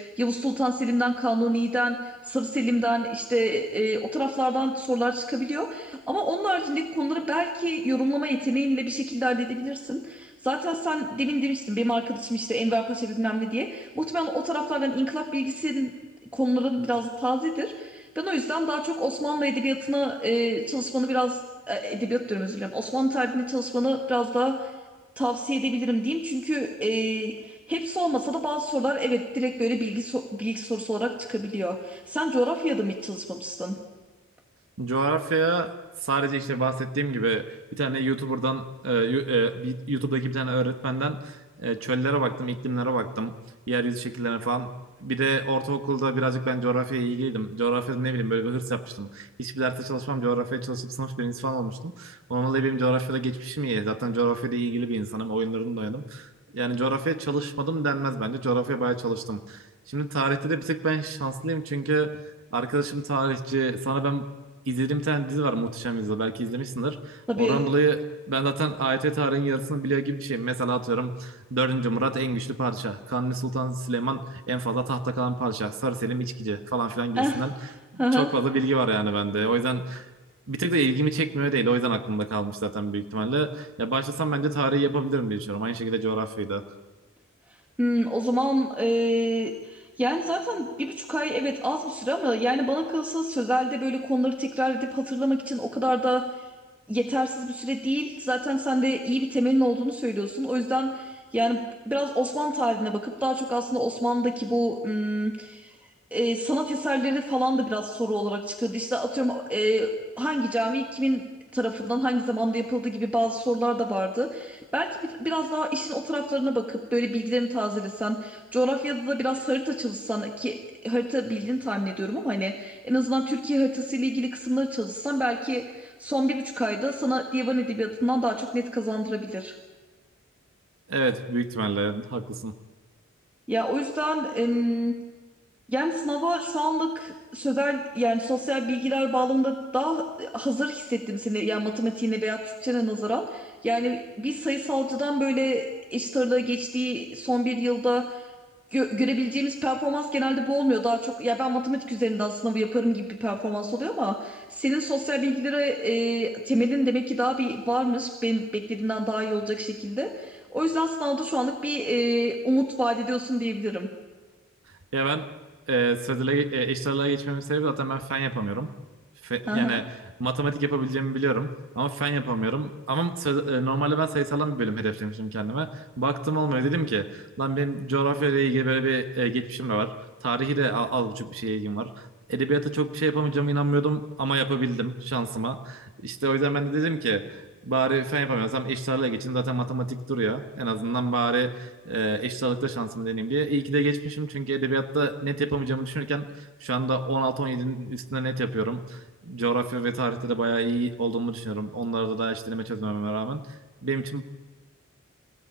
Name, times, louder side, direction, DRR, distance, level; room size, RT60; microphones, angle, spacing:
voice 1, 0.0-15.9 16.3-21.4 21.7-24.7 25.2-33.8 67.3-67.6 77.2-77.4 78.0-78.3 87.8-96.3 96.9-105.7 106.1-109.9 110.2-111.2 111.5-120.6 120.8-129.6 133.5-134.9 135.7-145.7 145.9-148.3 148.7-163.9 169.5-169.8, equal, 5° right, 2 dB, 1.7 m, -26 dB
voice 2, 34.8-35.7 36.0-37.4 37.7-43.3 43.7-44.7 45.0-56.3 56.5-62.2 62.5-64.2 64.7-77.5 78.1-80.0 80.5-86.6 130.9-132.5 164.9-165.2 165.7-168.7 169.2-169.8 170.2-171.5 171.7-179.9 180.2-203.4 203.8-204.2, right 3 dB, 75° right, 7 dB, 1.3 m, -26 dB
27.5 x 17.0 x 8.5 m, 1.4 s
head